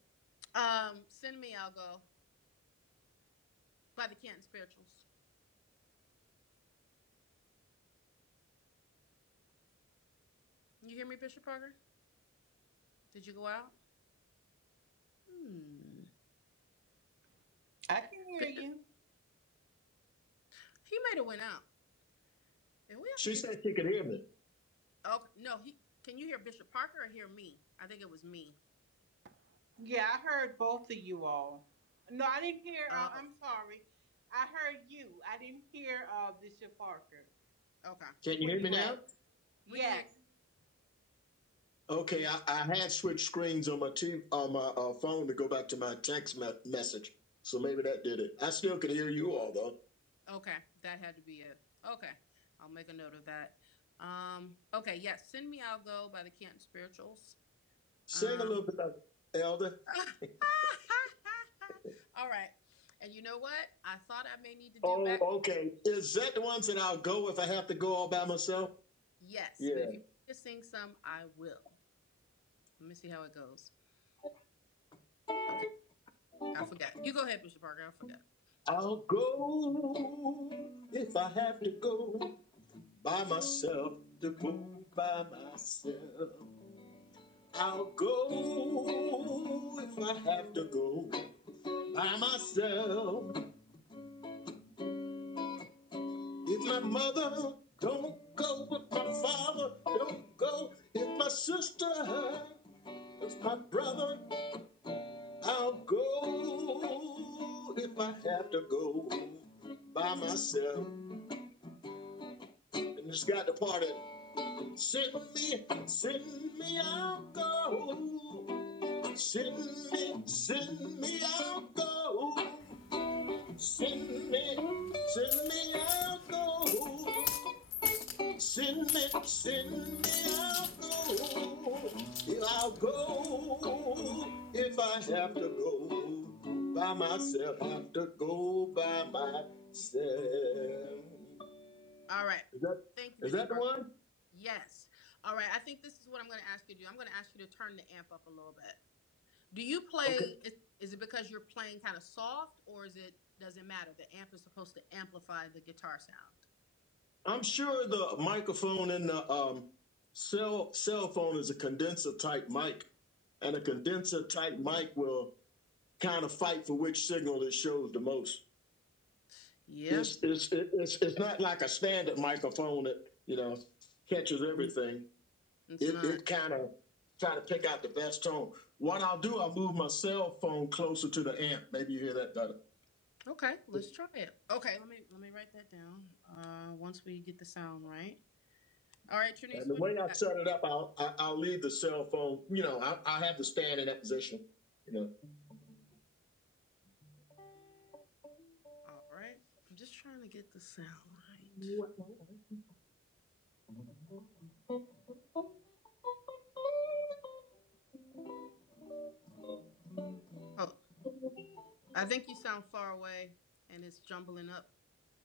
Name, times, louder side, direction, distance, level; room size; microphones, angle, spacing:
voice 1, 0.5-2.0 4.0-4.8 10.8-11.7 13.1-13.7 15.3-16.1 18.4-18.6 20.5-21.6 22.9-23.5 25.0-25.7 26.0-28.5 32.9-33.2 37.8-38.1 39.7-40.0 42.1-42.3 50.3-51.6 51.8-52.2 52.6-53.5 54.0-57.3 58.1-58.6 59.9-60.2 60.4-62.5 63.0-65.2 69.2-69.9 70.3-71.6 72.8-73.7 76.5-78.2 78.8-78.9 142.1-142.4 143.0-143.6 144.3-148.7 149.5-150.3 150.8-153.1 153.4-156.3 164.6-164.8 169.3-170.1 174.6-174.7 175.7-176.2 183.3-188.2 189.1-189.8 198.8-199.4 199.7-201.7 210.6-210.7 211.9-213.3 213.7-214.6, left 8 dB, 85° left, 0.5 m, -42 dB
voice 2, 17.9-18.8 29.8-31.6 32.1-33.8 34.3-36.5 36.8-37.2 38.4-38.9 39.7-40.0, right 5 dB, 55° right, 0.6 m, -38 dB
voice 3, 23.2-24.2 38.2-39.0 41.9-47.0 47.4-49.7 58.1-58.9 59.3-59.7 64.8-68.7 69.6-70.0 74.2-74.3 75.3-75.7 76.3-76.7 76.9-77.1 78.0-78.1 78.7-142.1 142.5-142.7 143.2-143.9 150.0-150.3 157.2-159.6 160.1-162.8 163.4-165.3 166.0-168.4 169.9-173.0 173.3-173.6 174.1-175.0 175.8-176.7 177.2-182.6 183.7-183.8 189.5-194.4 194.9-195.9 197.4-199.3 201.4-202.4 203.7-205.5 206.0-207.4 207.9-210.6 211.1-212.0, left 3 dB, 20° left, 0.6 m, -36 dB
sound 1, 122.6-134.6, left 11 dB, 70° left, 1.3 m, -41 dB
8.7 x 5.9 x 2.7 m
head